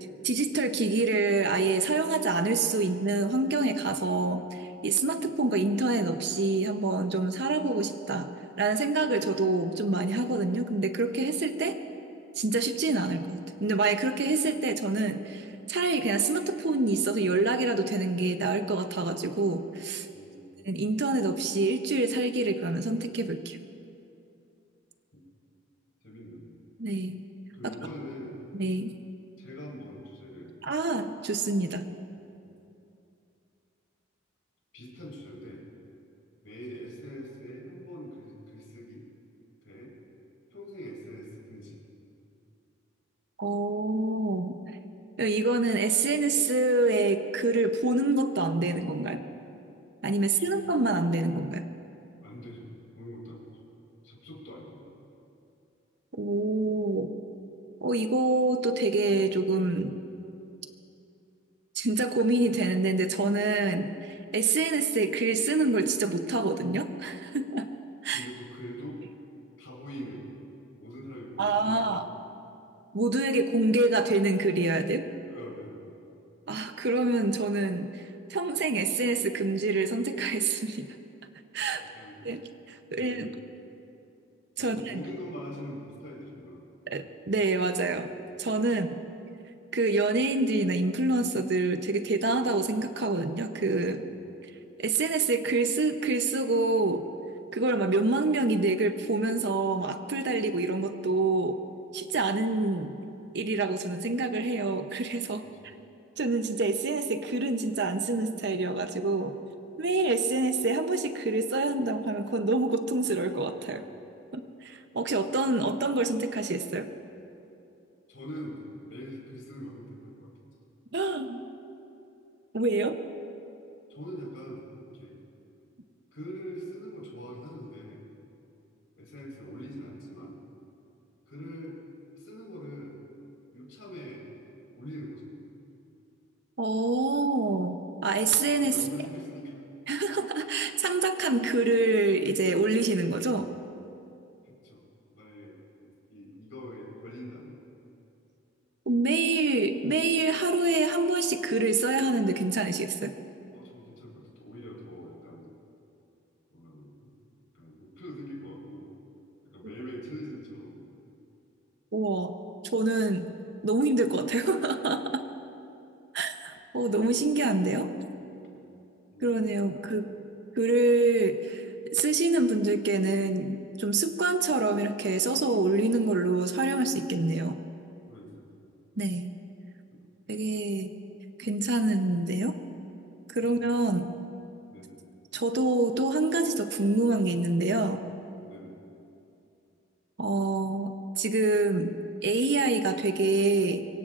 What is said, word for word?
디지털 기기를 아예 사용하지 않을 수 있는 환경에 가서 이 스마트폰과 인터넷 없이 한번 좀 살아보고 싶다라는 생각을 저도 좀 많이 하거든요. 근데 그렇게 했을 때 진짜 쉽지는 않을 것 같아요. 근데 만약에 그렇게 했을 때 저는 차라리 그냥 스마트폰이 있어서 연락이라도 되는 게 나을 것 같아가지고 인터넷 없이 일주일 살기를 그러면 선택해 볼게요. 네. 아, 네. 제가 한번 주제를. 아, 좋습니다. 비슷한 주제인데 매일 에스엔에스에 한 번 글쓰기 대 평생 에스엔에스 금지. 어, 이거는 에스엔에스에 글을 보는 것도 안 되는 건가요? 아니면 쓰는 것만 안 되는 건가요? 안 되죠. 보는 것도 안 되죠. 접속도 안 돼요. 오, 어, 이것도 되게 조금 진짜 고민이 되는데, 근데 저는 에스엔에스에 글 쓰는 걸 진짜 못하거든요? 근데 그 글도 다 보이는 모든 사람이 볼 수 있는. 아, 모두에게 공개가 되는 글이어야 돼요? 어, 어. 아, 그러면 저는 평생 에스엔에스 금지를 선택하겠습니다. 네. 다행이다. 왜- 꼭 저는, 있는 것만 하시는 스타일이시구나. 네, 맞아요. 저는 그 연예인들이나 인플루언서들 되게 대단하다고 생각하거든요. 그 에스엔에스에 글, 쓰, 글 쓰고 그걸 막 몇만 명이 내 글 보면서 막 악플 달리고 이런 것도 쉽지 않은 일이라고 저는 생각을 해요. 그래서 그렇죠. 저는 진짜 에스엔에스에 글은 진짜 안 쓰는 스타일이어가지고 매일 에스엔에스에 한 번씩 글을 써야 한다고 하면 그건 너무 고통스러울 것 같아요. 혹시 어떤, 어떤 걸 선택하시겠어요? 저는 매일 글 쓰는 걸 선택할 것 같아요. 왜요? 저는 약간 이렇게 글을 쓰는 걸 좋아하긴 하는데 에스엔에스에 올리진 않지만 글을 쓰는 거를 유참에 올리는 거잖아요. 어, 아, 그런 걸 에스엔에스에 쓰겠습니다. 창작한 글을 이제 올리시는 거죠? 그쵸. 만약에 이, 이거에 걸린다면. 매일, 매일 하루에 한 번씩 글을 써야 하는데 괜찮으시겠어요? 어, 저는 괜찮을 것 같아요. 오히려 더 약간 뭐라고 약간 목표도 생길 것 같고 약간 매일매일 챌린지처럼. 우와, 저는 너무 힘들 것 같아요. 어, 너무 신기한데요? 그러네요. 그 글을 쓰시는 분들께는 좀 습관처럼 이렇게 써서 올리는 걸로 활용할 수 있겠네요. 그러니까요. 네, 되게 괜찮은데요? 그러면 네네. 저도 또 한 가지 더 궁금한 게 있는데요. 네네. 어, 지금 에이아이가 되게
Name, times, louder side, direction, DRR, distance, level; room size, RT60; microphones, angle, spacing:
voice 1, 0.2-8.3 8.6-11.8 12.4-20.1 20.7-23.6 26.8-27.2 28.5-28.9 30.6-31.9 43.4-44.5 45.2-49.2 50.0-51.6 56.2-57.1 57.8-59.9 61.8-67.7 68.0-68.2 71.4-72.1 72.9-75.1 76.5-77.9 78.3-80.9 81.5-81.8 82.2-82.4 82.7-83.3 84.6-85.0 86.9-88.1 88.4-88.9 89.7-94.1 94.8-97.0 97.5-101.6 101.9-102.9 103.3-105.4 106.2-109.3 109.8-113.8 114.3-116.9 120.9-121.4 122.5-123.0 136.6-137.8 138.0-138.7 139.9-143.5 148.9-153.1 161.9-162.3 162.7-163.3 163.6-165.2 166.1-167.9 169.2-170.1 170.6-171.6 171.9-177.6 179.0-179.3 180.3-180.9 181.4-182.5 183.3-184.1 185.3-188.0 190.2-192.0 192.2-193.8, right 3 dB, 55° right, 8 dB, 0.8 m, -26 dB
voice 2, 20.1-20.6 25.1-25.2 26.0-26.6 27.5-28.4 29.4-30.6 34.7-35.7 36.4-39.1 39.6-40.0 40.5-41.8 50.4-50.5 52.2-52.7 53.0-53.6 54.0-54.9 68.1-69.0 69.6-70.3 70.8-71.9 75.3-75.9 81.7-82.3 82.8-83.4 84.6-86.6 94.1-94.4 105.4-105.7 113.7-113.8 118.1-120.5 123.9-125.3 126.1-128.1 128.9-130.4 131.3-131.8 132.1-133.0 133.5-134.3 134.7-135.3 138.6-139.6 144.4-144.8 145.1-147.6 153.5-155.5 156.5-157.1 157.5-158.9 159.5-160.8 168.6-168.8 169.1-170.1 178.1-178.5 179.9-180.0 183.4-183.5 184.7-185.0 188.4-188.8, equal, 80° left, -1 dB, 4.6 m, -43 dB
25.0 x 23.0 x 2.5 m, 2.7 s
head